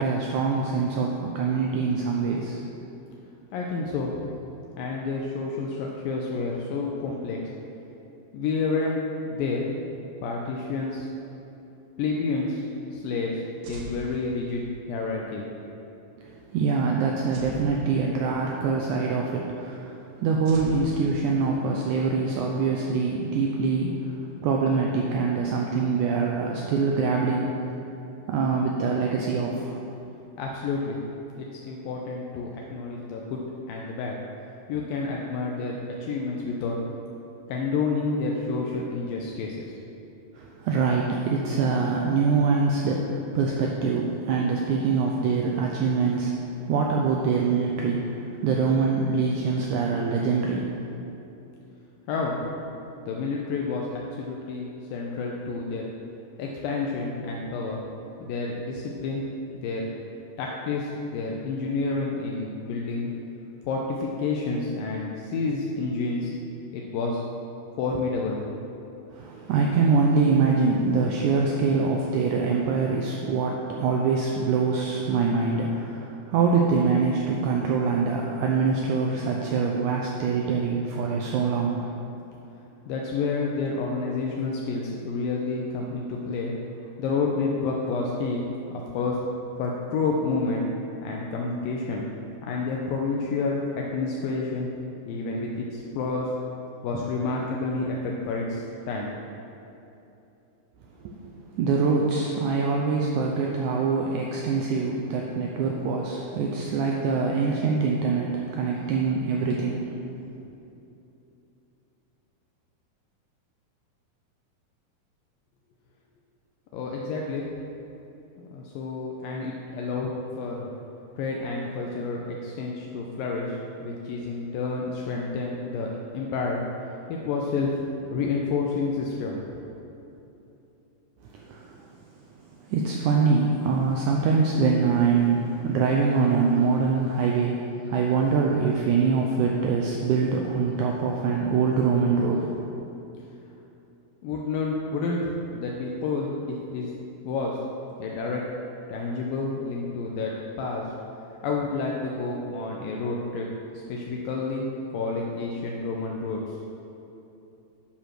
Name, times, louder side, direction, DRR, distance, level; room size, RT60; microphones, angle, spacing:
voice 1, 0.0-2.6 16.2-27.6 28.3-29.8 40.3-46.4 46.6-50.7 69.1-81.9 101.0-110.0 110.3-110.4 131.3-131.9 132.7-142.5, right 4 dB, 90° right, -1 dB, 1.7 m, -24 dB
voice 2, 3.5-4.3 4.8-7.4 8.3-9.0 9.3-9.7 10.2-11.1 12.0-12.7 12.9-13.3 13.6-14.6 14.9-15.4 30.4-31.0 31.3-33.4 33.7-34.2 34.7-36.8 37.5-39.7 52.1-52.4 53.0-55.9 56.4-57.8 58.2-59.2 59.6-59.9 60.4-63.1 63.6-66.3 66.7-67.2 67.8-68.4 82.9-86.5 87.0-88.5 88.9-89.2 89.6-90.6 91.0-92.0 92.4-94.7 95.1-96.3 96.8-99.1 116.7-117.5 118.4-120.7 121.2-125.9 126.1-126.6 127.1-127.7 128.1-129.4 144.2-146.9 147.2-147.6 148.0-148.4 148.9-150.8 151.4-153.5 153.9-156.6, left 4 dB, 80° left, -1 dB, 2.3 m, -29 dB
sound 1, 13.6-14.9 17.3-18.6 20.4-21.7, right 2 dB, 70° right, 1.5 m, -41 dB
10.0 x 4.8 x 5.9 m, 2.9 s
omnidirectional pair, 4.3 m